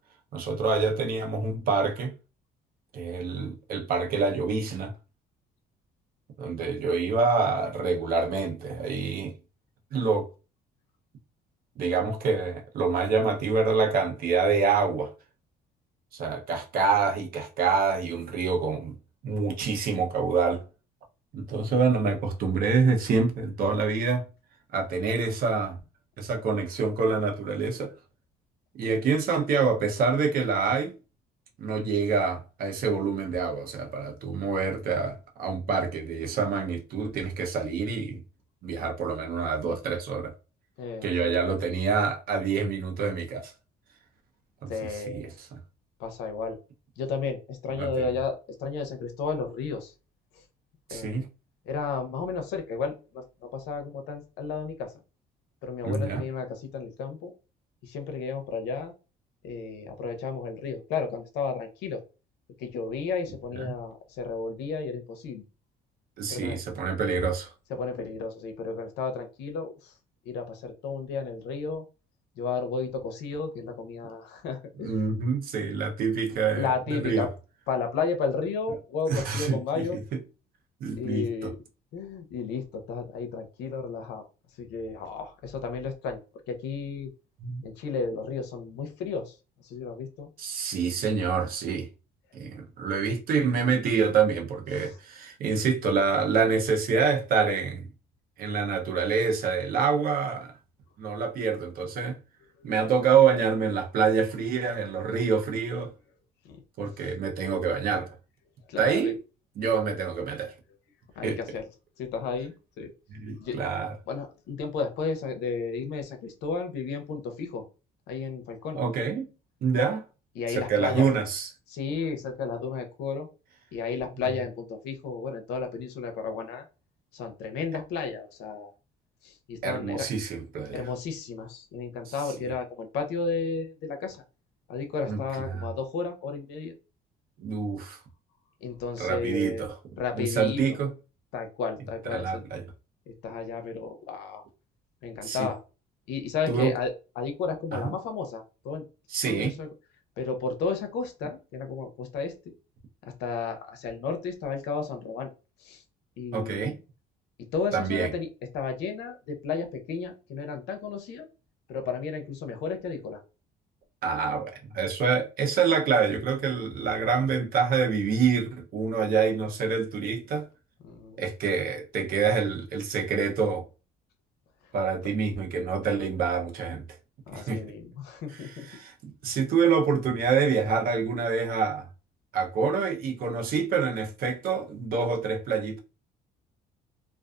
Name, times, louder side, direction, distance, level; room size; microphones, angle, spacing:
voice 1, 0.3-2.1 2.9-4.9 6.4-9.3 9.9-10.3 11.8-15.1 16.1-18.9 19.2-20.6 21.3-24.2 24.7-25.8 26.2-27.9 28.7-30.9 31.6-38.2 38.6-40.3 41.0-43.5 44.6-45.5 47.8-48.1 50.9-51.3 55.8-56.2 63.7-63.8 66.2-67.5 74.8-77.3 79.1-79.8 80.8-81.5 87.4-87.6 90.4-91.9 92.3-97.9 98.4-100.5 101.0-102.2 102.6-105.9 106.8-108.1 108.8-109.2 109.6-110.5 111.2-111.4 113.1-113.9 118.7-119.2 119.6-120.0 120.5-121.5 129.6-130.9 132.1-132.2 135.1-135.2 135.5-135.7 137.4-138.0 139.0-139.7 140.1-140.9 142.0-142.6 145.2-145.5 146.5-146.7 147.7-147.9 149.1-149.5 156.3-156.8 157.7-158.1 164.0-170.4 171.2-173.6 174.7-176.8 177.3-177.6 178.3-181.9 182.3-185.8, right 5 dB, 60° right, 0.8 m, -26 dB
voice 2, 40.8-41.4 44.7-45.3 46.0-46.6 47.0-49.9 50.9-51.2 51.7-54.9 55.6-57.3 57.8-58.9 59.4-62.0 62.6-65.4 66.3-66.6 67.7-69.9 70.3-71.8 72.4-74.9 76.5-77.3 77.7-80.0 81.0-81.6 81.9-84.2 84.6-86.2 86.5-87.1 87.6-89.4 89.6-90.3 94.7-95.0 102.6-102.7 106.4-107.1 108.7-109.1 111.2-111.7 112.0-112.9 113.4-113.6 114.1-117.6 118.1-118.8 120.3-121.1 121.7-123.3 123.7-126.7 127.1-128.7 129.2-130.1 130.7-134.2 134.7-136.7 138.6-139.7 139.9-140.8 141.3-142.4 143.1-144.4 145.0-145.6 146.1-148.8 149.2-149.7 150.2-152.3 153.2-155.3 155.6-155.8 156.2-156.7 157.5-158.3 158.5-161.3 161.7-163.2 170.8-171.3 177.3-178.7, left 5 dB, 85° left, 0.6 m, -33 dB
2.5 x 2.3 x 2.3 m
cardioid pair, 110°, 17 cm